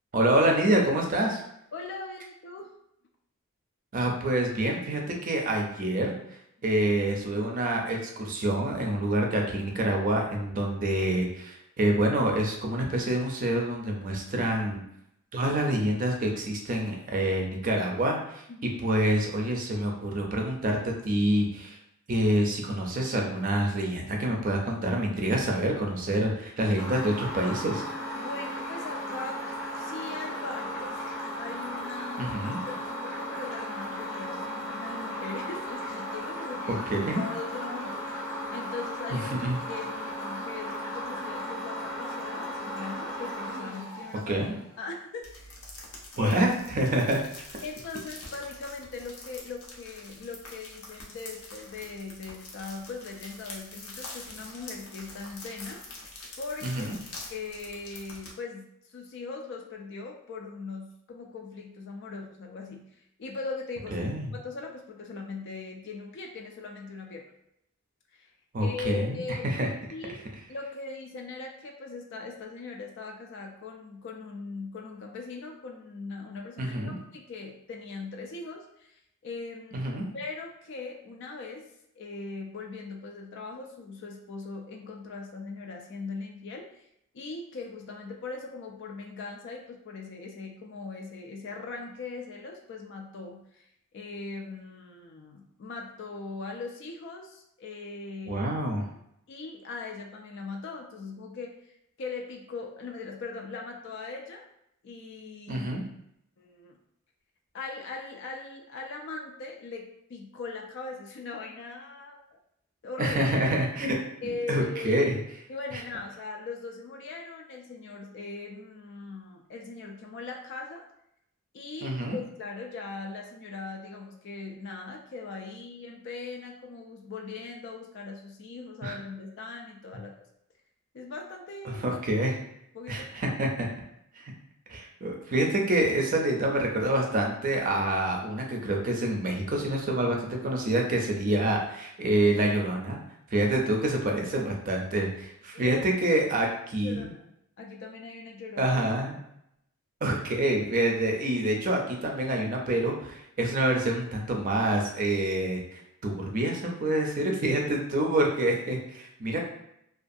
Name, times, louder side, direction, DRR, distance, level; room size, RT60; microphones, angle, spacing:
voice 1, 0.1-1.4 3.9-6.1 6.6-14.8 15.3-21.8 22.1-27.8 32.2-32.6 36.9-37.2 39.1-39.6 44.3-44.5 46.2-47.4 56.6-57.0 63.9-64.3 68.5-69.2 69.4-69.7 76.6-77.0 79.7-80.0 98.3-98.8 105.5-105.8 113.0-114.0 114.2-115.1 115.7-115.8 121.8-122.2 128.8-129.0 131.6-132.4 132.9-133.7 134.2-134.3 134.7-143.0 143.3-147.1 148.6-149.2 150.0-159.4, right 1 dB, 40° right, 1 dB, 0.4 m, -27 dB
voice 2, 1.7-2.7 18.5-18.8 28.2-29.4 29.7-32.3 32.7-36.8 37.1-39.3 39.7-44.3 44.8-45.6 46.2-46.4 47.6-55.8 56.4-56.9 57.3-67.3 68.1-68.3 68.6-69.5 69.9-70.2 70.5-81.7 82.0-86.9 87.1-93.7 93.9-98.5 99.3-104.5 104.8-105.7 106.4-106.8 107.5-112.4 112.8-113.2 114.2-115.1 115.5-120.8 121.5-130.1 130.9-132.0 132.7-133.1 143.5-143.6 145.5-145.9 146.8-147.2 147.6-148.7, left 4 dB, 55° left, 1 dB, 0.3 m, -40 dB
sound 1, 26.8-44.7, equal, 15° left, 0.6 m, -36 dB
sound 2, 45.2-58.3, left 2 dB, 90° left, 0.7 m, -45 dB
2.5 x 2.3 x 2.6 m, 0.76 s
head